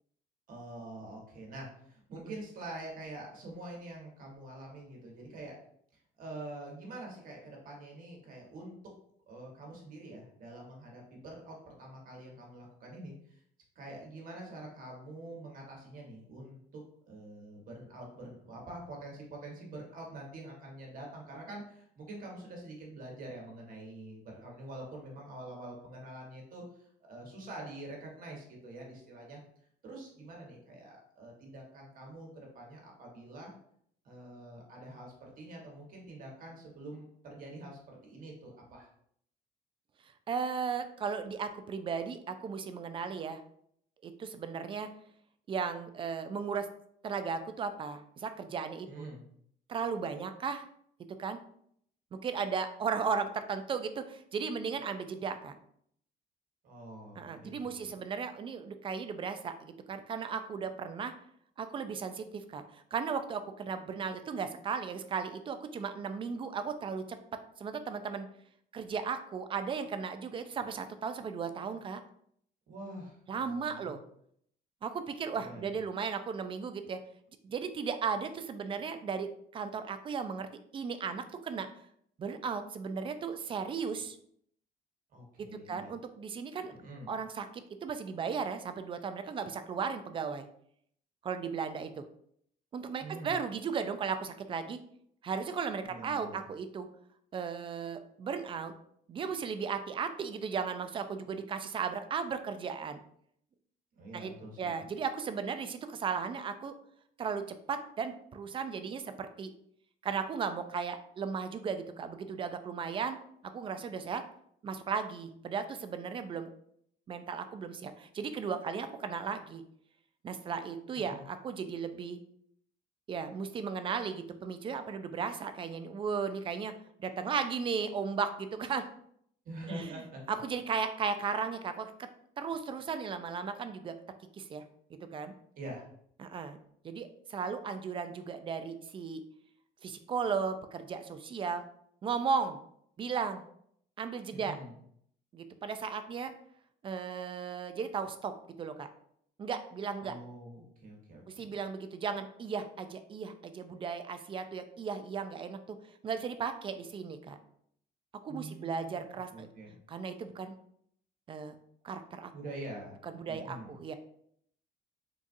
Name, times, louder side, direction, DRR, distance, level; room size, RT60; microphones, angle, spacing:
voice 1, 0.5-5.6 6.2-8.8 9.3-13.4 13.7-16.8 17.1-29.4 29.8-33.5 34.0-38.9 48.8-49.2 56.6-57.9 72.7-74.0 75.3-75.8 85.1-86.0 86.7-87.1 93.0-93.4 95.8-96.4 103.9-104.8 120.9-121.2 129.4-130.2 135.6-135.8 144.3-144.7 150.0-151.5 158.3-159.0 159.3-159.8 162.3-163.0 163.3-163.7, right 1 dB, 55° right, -1 dB, 1.2 m, -46 dB
voice 2, 40.3-43.4 44.0-44.9 45.5-46.7 47.0-49.1 49.7-50.7 51.2-51.4 52.1-55.6 57.2-61.1 61.6-67.2 67.6-68.3 68.7-72.0 73.3-74.0 74.8-77.0 77.4-79.3 79.5-80.5 80.7-81.7 82.2-84.2 85.4-86.7 87.1-90.5 91.2-92.0 92.7-94.8 95.2-96.9 97.3-98.7 99.1-103.0 104.1-104.3 104.6-106.7 107.2-109.5 110.0-113.2 113.4-114.2 114.6-116.5 117.1-119.6 120.2-122.2 123.1-126.7 127.0-128.8 129.7-129.9 130.3-132.1 132.4-133.9 134.3-134.6 135.1-135.3 136.2-136.6 136.8-139.2 139.8-141.6 142.0-142.6 143.0-143.4 144.0-144.6 145.3-146.3 146.8-148.3 148.6-148.9 149.4-150.1 151.3-155.8 156.0-157.4 158.2-159.5 159.9-160.5 161.3-161.6 161.8-162.3 163.1-164.0, right 6 dB, 30° right, 9 dB, 0.3 m, -36 dB
3.9 x 2.3 x 2.6 m, 0.67 s
cardioid pair, 110°, 17 cm